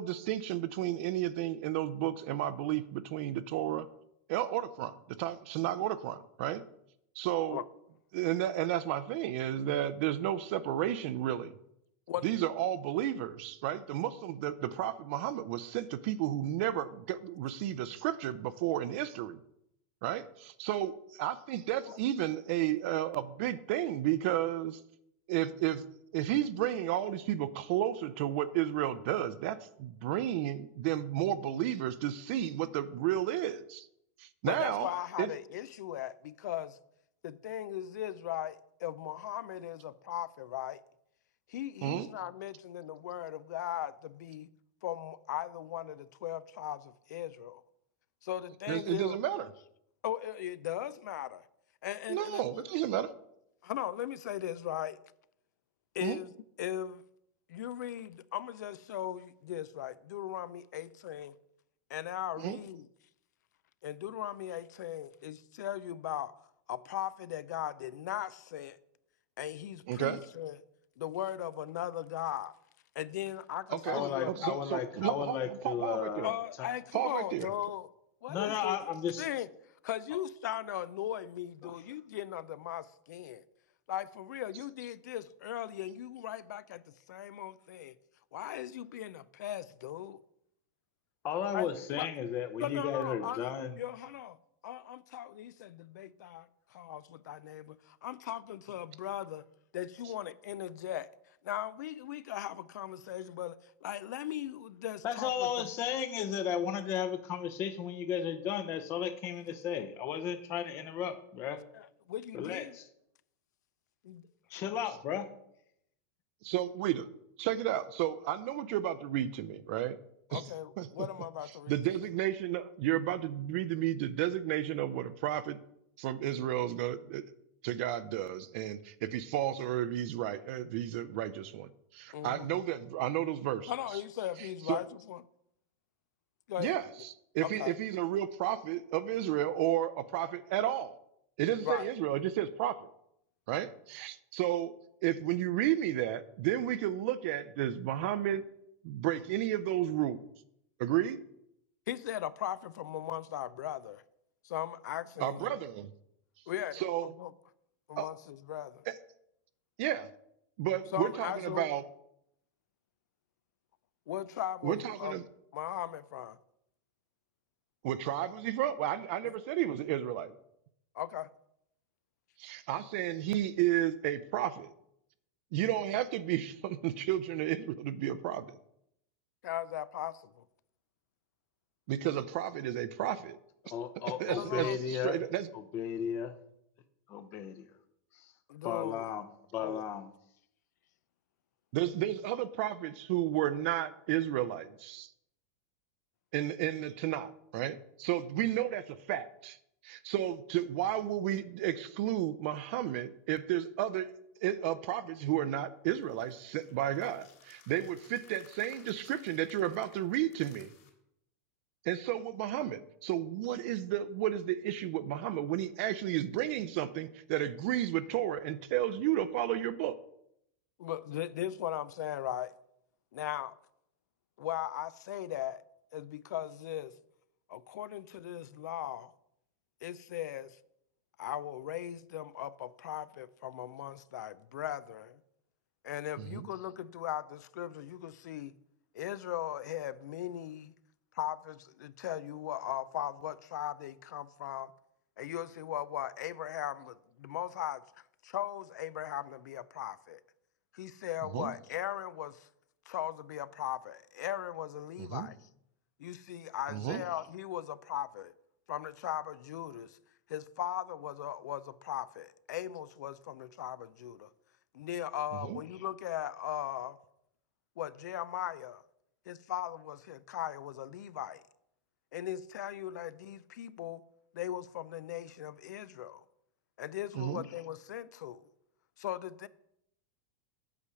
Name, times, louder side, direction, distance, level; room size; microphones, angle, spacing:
voice 1, 0.0-3.9 4.3-6.6 7.2-7.6 8.1-11.5 12.2-19.4 20.0-24.8 25.3-25.8 26.1-33.9 34.2-34.9 35.2-35.3 41.8-42.1 48.7-49.4 52.1-53.1 56.0-56.2 62.4-62.6 69.9-70.2 73.7-76.3 76.9-77.5 116.4-117.1 117.4-120.0 120.3-120.4 120.8-121.1 121.7-125.6 126.0-127.2 127.6-133.7 134.7-134.8 136.6-136.8 137.3-141.0 141.4-142.9 143.5-144.7 145.0-148.5 148.8-150.2 150.8-151.2 155.2-155.9 156.8-157.1 158.0-158.1 158.9-159.0 159.8-160.1 160.6-161.8 164.6-165.2 167.8-170.3 172.4-174.7 175.5-178.6 181.9-183.4 184.2-185.5 191.7-195.1 196.3-199.6 199.8-204.1 204.4-210.7 211.9-220.0 236.2-236.5 251.3-251.5 255.0-255.3 256.7-257.0 265.4-265.6 277.1-277.4, right 13 dB, 45° right, 0.4 m, -32 dB
voice 2, 34.4-36.8 37.2-40.8 41.5-44.5 44.8-47.6 48.2-49.2 50.0-51.5 51.8-52.6 53.6-55.0 55.9-56.3 56.6-57.0 57.5-61.4 61.9-62.9 63.8-66.3 66.7-68.8 69.4-70.6 71.0-72.5 73.0-74.4 76.2-77.9 78.2-78.8 79.2-79.5 79.8-83.4 83.9-88.0 88.3-90.2 91.5-92.1 92.6-93.4 93.8-94.4 94.6-99.4 99.7-101.1 101.4-105.7 111.7-112.8 114.0-114.2 120.3-122.1 132.1-132.5 133.7-135.2 136.5-136.8 137.4-137.7 141.6-141.9 151.9-154.0 154.4-155.6 156.5-156.8 157.2-157.3 157.9-158.8 160.9-161.7 164.1-165.2 165.5-166.4 169.2-169.3 170.9-171.3 179.4-180.3 184.3-184.8 188.5-189.1 189.6-189.8 220.8-222.5 223.1-223.6 224.4-225.6 225.9-226.9 227.5-229.1 229.8-230.6 231.2-235.2 235.8-238.5 238.9-240.7 241.1-244.7 245.2-247.8 248.2-250.2 250.7-252.5 252.9-255.5 256.0-258.3 258.7-260.0 260.3-264.3 264.7-267.0 267.8-268.8 269.3-271.4 272.1-274.0 274.3-276.2 276.8-278.4 279.0-279.5, left 12 dB, 85° left, 0.4 m, -38 dB
voice 3, 73.9-76.7 78.3-79.3 81.6-81.7 91.2-93.8 105.0-111.6 112.3-112.9 114.5-115.3 183.6-185.2 185.5-186.3 187.1-187.7 188.1-188.3 188.6-190.1, left 9 dB, 25° left, 0.6 m, -35 dB
sound 1, 205.9-210.9, left 8 dB, 50° left, 2.8 m, -60 dB
8.3 x 4.9 x 6.8 m
supercardioid pair, 175°, 9 cm